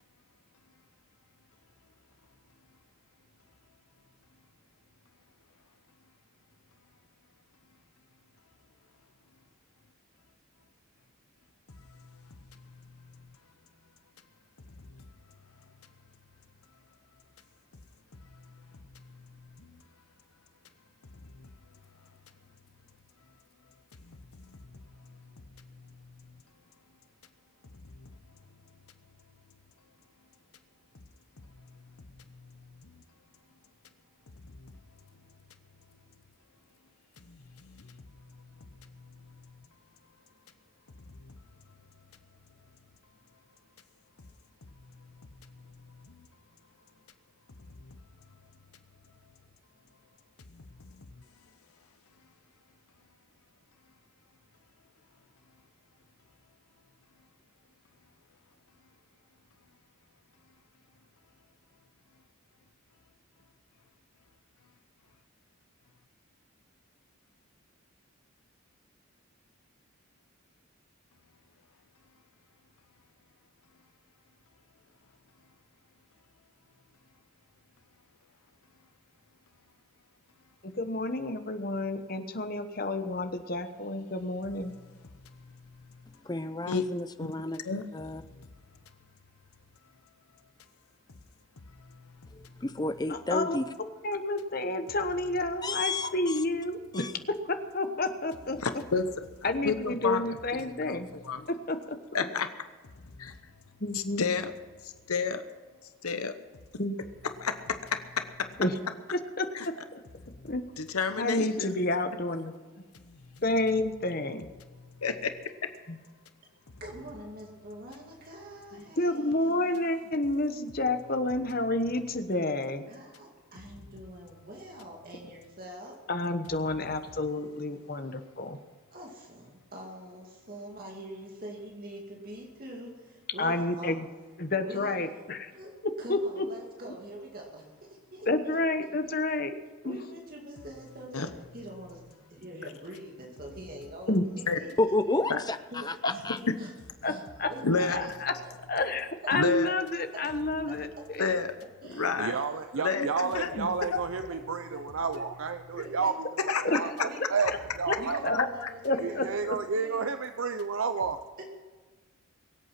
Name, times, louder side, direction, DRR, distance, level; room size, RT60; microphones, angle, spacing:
voice 1, 37.3-37.9 46.1-46.3 86.7-86.9 87.2-87.3 87.6-87.9 98.6-99.1 99.4-100.2 100.9-101.0 101.2-101.5 102.1-102.5 103.2-103.3 103.9-104.5 104.8-105.4 106.0-106.3 107.4-108.6 109.5-109.7 110.8-111.7 113.0-113.2 115.0-115.3 141.1-141.3 144.5-144.6 145.3-145.4 146.3-146.4 147.6-148.0 149.3-149.7 151.2-151.5 151.8-152.3 152.8-153.1 153.3-153.5 153.9-154.0 156.5-156.8 158.3-158.7, left 5 dB, 85° left, 9 dB, 0.9 m, -30 dB
voice 2, 80.7-84.8 93.1-97.1 97.7-98.6 99.4-101.1 101.5-102.0 103.8-104.2 106.8-106.9 108.6-108.7 109.1-109.7 110.4-110.6 111.2-112.5 113.4-114.5 115.9-116.0 119.0-122.9 126.1-128.6 133.4-134.1 134.4-135.5 136.1-136.5 138.3-139.6 139.8-140.0 144.1-144.3 146.0-146.1 147.0-147.1 147.4-147.5 147.8-148.3 148.7-150.9 151.2-151.3 152.9-153.1 153.6-153.7 156.6-156.8 158.2-158.5 158.8-159.6, left 2 dB, 40° left, 8 dB, 1.1 m, -30 dB
voice 3, 86.3-87.6 87.9-88.2 92.6-93.6 95.6-96.1 97.0-97.1 144.8-145.6 146.0-146.4, left 2 dB, 20° left, 11 dB, 0.6 m, -30 dB
voice 4, 116.8-120.2 122.9-126.0 128.9-134.0 134.6-138.6 139.8-144.2 144.6-144.9 145.7-146.2 146.6-146.7 147.0-147.2 147.5-147.7 148.0-148.1 148.4-148.5 150.1-150.2 150.7-151.0 151.8-152.8 154.2-154.4 154.7-154.9 155.1-155.3 155.7-156.1 156.7-157.2 158.0-159.3 159.8-160.0 161.4-161.5, right 1 dB, 40° right, -1 dB, 2.3 m, -45 dB
voice 5, 152.2-158.4 159.0-161.2, right 5 dB, 65° right, 9 dB, 0.6 m, -31 dB
22.5 x 8.4 x 5.9 m, 1.4 s
head